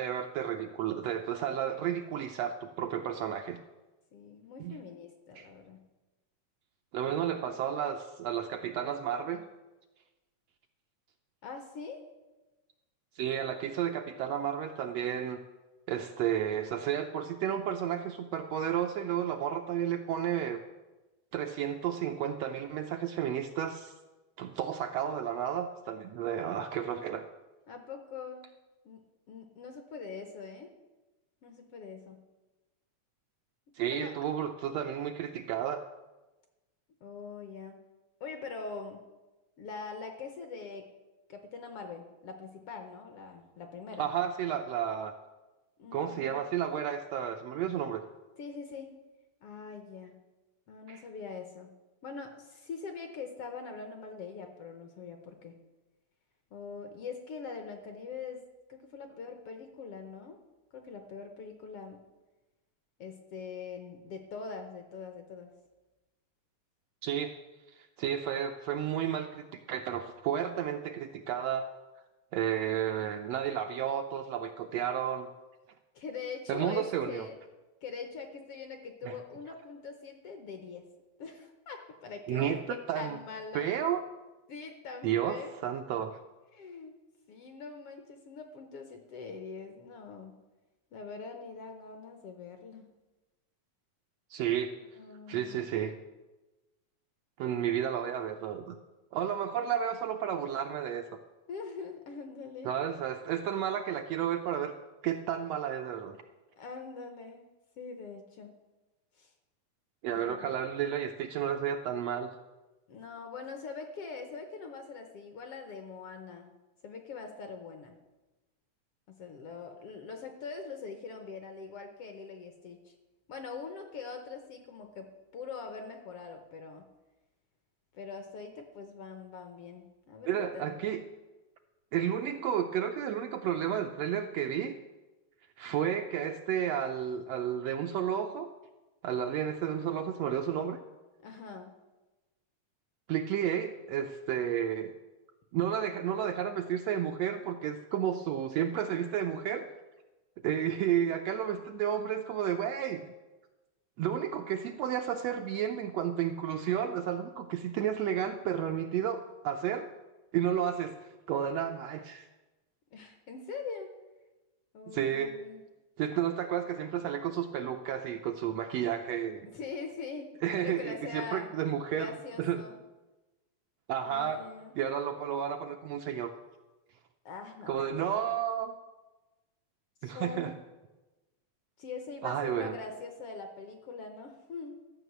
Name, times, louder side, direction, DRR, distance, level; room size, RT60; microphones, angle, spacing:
voice 1, 0.0-3.6 4.6-4.8 5.4-5.5 6.9-9.5 13.1-15.4 15.9-20.6 21.3-23.9 24.4-27.2 33.7-35.8 44.0-45.1 45.9-48.0 50.9-51.0 67.0-67.3 67.8-71.7 72.3-75.3 76.5-77.3 79.0-79.2 82.3-83.2 83.5-84.0 85.0-86.2 94.3-94.7 95.3-95.9 97.4-98.8 99.1-101.1 102.6-104.7 105.0-106.2 110.0-112.3 130.3-131.0 131.9-134.8 135.6-138.5 139.0-140.8 143.1-145.0 145.5-149.7 150.4-153.1 154.0-159.9 160.3-161.0 161.3-162.3 164.9-165.4 166.0-169.4 170.4-172.6 173.9-174.4 174.8-176.3 177.7-178.7 180.0-180.5 182.2-182.8, right 9 dB, 80° right, 5 dB, 1.5 m, -32 dB
voice 2, 4.1-5.8 7.3-7.5 11.4-12.0 27.7-28.5 28.8-30.7 31.4-32.2 33.9-34.1 37.0-37.8 38.2-39.0 39.6-40.9 41.3-44.1 45.8-46.4 48.4-49.0 49.4-50.2 50.7-51.7 52.0-55.5 56.5-58.4 58.7-60.4 60.7-62.0 63.0-65.5 75.9-77.4 77.8-80.8 81.2-83.7 84.5-85.5 86.5-87.0 87.3-90.4 90.9-92.9 94.9-95.7 101.5-102.7 106.6-107.4 107.8-108.5 109.2-109.3 110.1-110.6 112.9-116.5 116.8-118.0 119.1-122.9 123.3-126.8 127.9-130.7 141.2-141.7 162.9-163.9 164.7-165.6 169.5-171.5 171.9-172.8 174.0-174.7 177.2-177.9 180.0-180.5 181.8-184.8, left 5 dB, 65° left, 5 dB, 1.6 m, -43 dB
12.5 x 5.9 x 8.0 m, 1.1 s
omnidirectional pair, 3.4 m